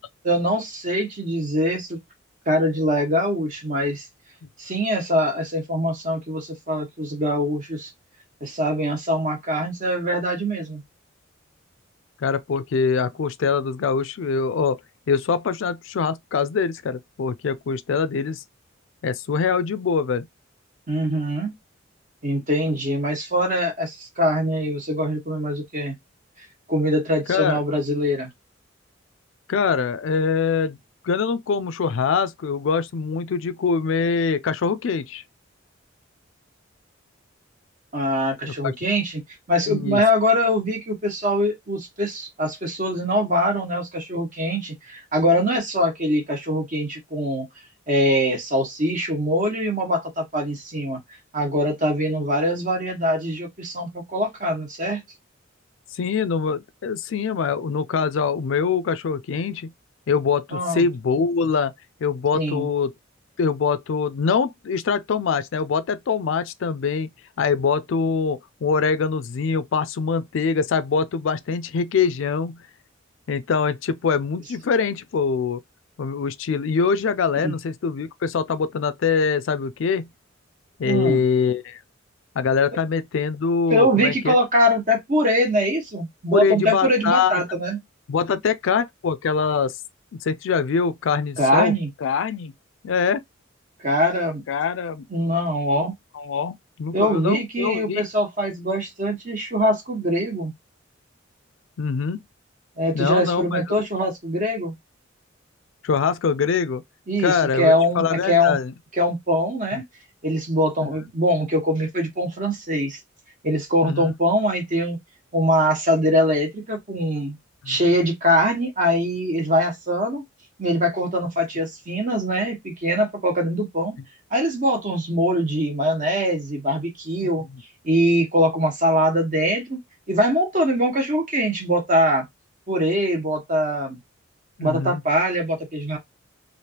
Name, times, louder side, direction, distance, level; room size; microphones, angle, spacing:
voice 1, 0.2-2.0 2.5-4.0 4.6-7.9 8.4-10.8 20.9-21.5 22.2-25.9 26.7-28.3 37.9-39.2 39.5-47.5 47.9-51.0 51.3-55.0 60.5-60.8 62.3-62.7 77.4-77.5 80.8-81.2 83.7-87.8 91.4-91.9 93.8-94.4 95.1-96.0 96.9-100.5 102.8-104.7 107.1-108.6 109.0-109.8 110.2-113.0 113.4-115.0 115.3-117.4 117.7-120.2 120.6-123.9 124.3-127.4 127.8-129.8 130.1-132.2 132.7-134.0 134.6-136.0, equal, 40° right, 1.2 m, -22 dB
voice 2, 12.2-14.8 15.1-18.4 19.0-20.2 27.3-27.6 29.5-30.8 31.0-35.2 38.6-38.7 39.7-40.0 55.9-59.7 60.1-61.7 62.0-62.9 63.4-67.1 67.4-72.6 73.3-75.6 76.0-80.1 80.8-81.8 82.4-84.3 86.3-87.4 88.1-89.7 90.2-91.7 92.0-92.5 92.8-93.2 94.5-95.1 96.1-98.0 101.8-102.2 102.9-103.6 105.8-106.8 107.2-108.7 109.7-109.8 110.8-110.9 113.8-114.1 117.6-117.8 127.2-127.3 134.6-135.0, left 5 dB, 70° left, 0.4 m, -23 dB
3.3 x 2.5 x 2.8 m
head